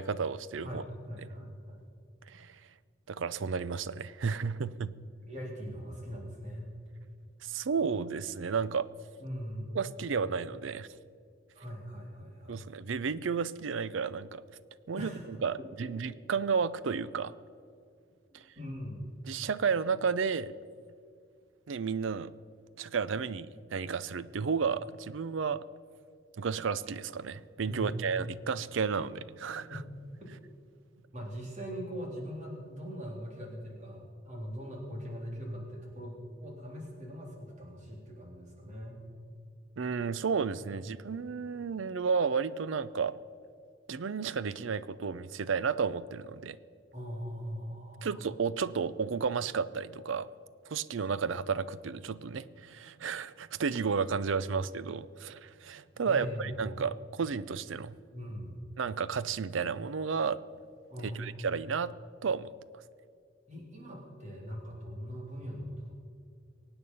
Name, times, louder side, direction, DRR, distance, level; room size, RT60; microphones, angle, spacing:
voice 1, 0.0-0.8 2.3-2.6 3.1-4.9 7.4-8.9 9.7-11.0 12.5-14.4 14.9-17.3 18.3-18.4 19.3-20.5 21.7-22.3 22.8-25.6 26.4-29.7 39.8-43.2 43.9-46.6 48.0-50.3 50.7-57.9 58.8-60.4 61.1-61.9 62.2-62.5, right 5 dB, 75° right, 17 dB, 0.5 m, -32 dB
voice 2, 0.6-1.8 5.3-6.7 9.2-9.8 11.5-12.6 14.9-15.3 15.8-15.9 18.3-19.1 27.7-28.0 29.7-29.8 31.1-39.0 46.9-48.2 56.0-56.6 58.1-58.6 60.9-61.3 63.5-65.9, equal, 40° right, -1 dB, 3.3 m, -41 dB
23.5 x 8.9 x 5.5 m, 2.2 s
head